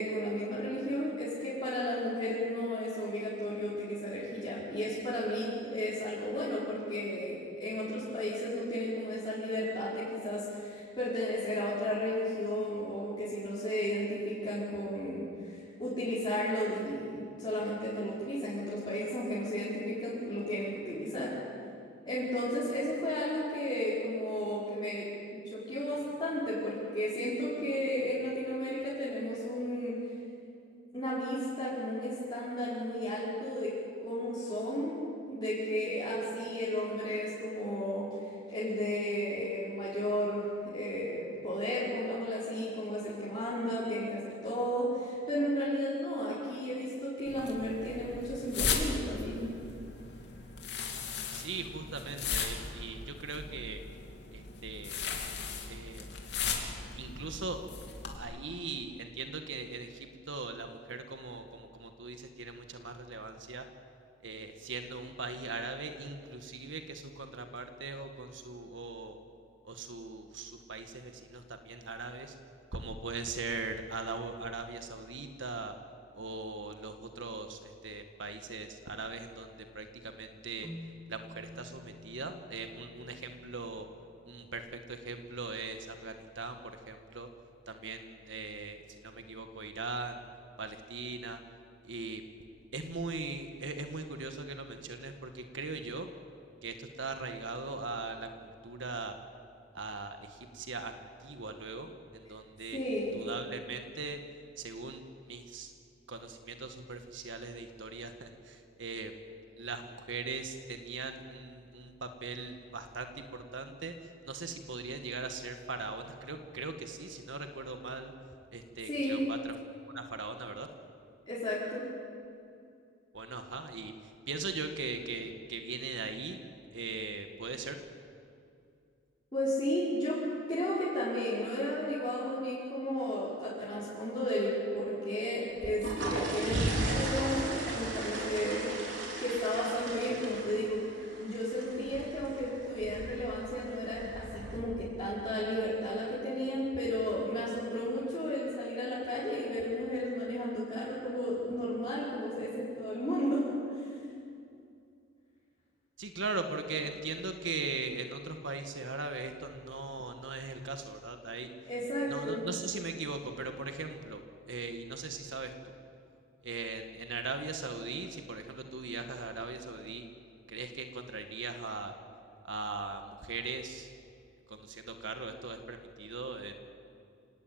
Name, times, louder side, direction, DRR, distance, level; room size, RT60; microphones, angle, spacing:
voice 1, 0.0-21.3 22.1-25.0 25.3-30.0 30.9-33.7 34.0-35.0 35.3-38.2 38.5-49.5 102.7-103.2 118.9-119.3 121.3-121.8 129.3-130.2 130.5-138.7 139.2-140.8 141.2-154.0 161.7-162.4, equal, 25° left, -9 dB, 5.5 m, -33 dB
sound 1, 47.3-58.2, left 5 dB, 65° left, 3.3 m, -37 dB
voice 2, 51.3-53.8 54.3-55.0 55.7-56.1 56.9-57.6 58.2-63.6 64.2-69.2 69.6-72.3 72.7-75.8 76.1-80.7 81.1-83.9 84.2-87.3 87.7-90.2 90.6-91.4 91.8-92.2 92.7-96.1 96.6-99.2 99.7-102.8 103.1-104.2 104.6-105.7 106.1-109.1 109.6-118.1 118.5-119.5 119.8-120.7 123.1-126.4 126.7-127.8 156.0-161.5 162.1-164.2 164.5-165.5 166.4-170.0 170.5-171.9 172.4-173.9 174.5-176.6, right 3 dB, 85° right, 7 dB, 1.6 m, -40 dB
sound 2, 80.6-84.9, left 1 dB, ahead, 2.8 m, -51 dB
sound 3, 135.5-144.6, right 1 dB, 65° right, 5.0 m, -37 dB
26.5 x 18.5 x 8.9 m, 2.4 s
head